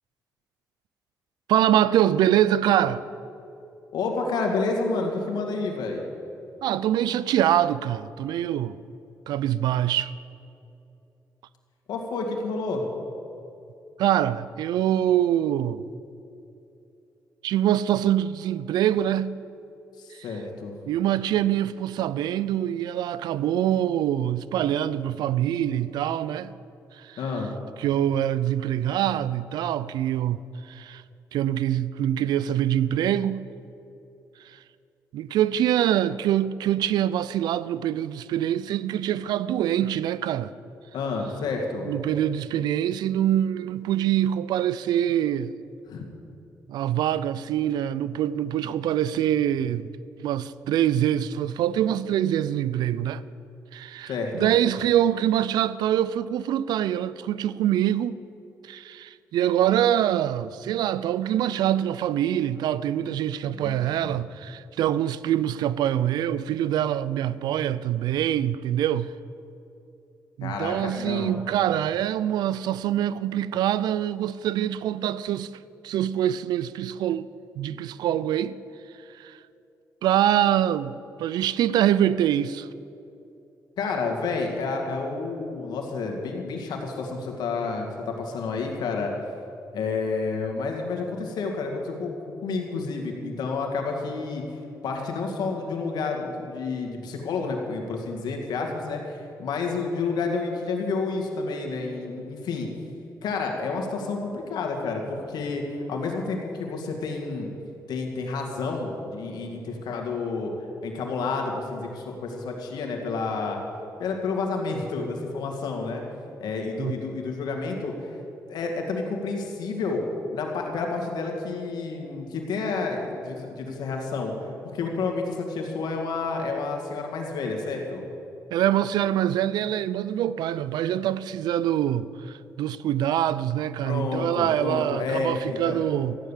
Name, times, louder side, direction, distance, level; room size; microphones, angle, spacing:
voice 1, 1.5-3.0 6.6-8.8 9.3-10.1 14.0-15.8 17.4-19.4 20.9-26.5 27.0-27.2 27.8-30.4 30.6-31.0 31.3-33.5 34.5-34.6 35.1-40.5 41.8-45.5 46.7-49.9 50.2-53.2 53.7-58.2 58.6-69.1 70.4-75.5 75.8-77.3 77.6-78.6 79.2-79.4 80.0-82.7 116.8-116.9 128.5-136.2, right 11 dB, 90° right, 0.4 m, -24 dB
voice 2, 3.9-6.0 11.9-12.8 20.0-20.7 27.2-27.5 40.9-41.9 45.9-46.0 54.1-54.5 63.5-64.1 70.4-71.4 83.8-89.1 89.7-92.2 92.4-94.4 94.8-102.7 103.2-107.5 107.9-110.5 110.8-113.6 114.0-116.0 116.4-117.9 118.5-120.0 120.3-124.3 124.7-128.0 133.8-135.8, left 4 dB, 80° left, 2.3 m, -30 dB
14.0 x 9.9 x 7.4 m
cardioid pair, 75°, 7 cm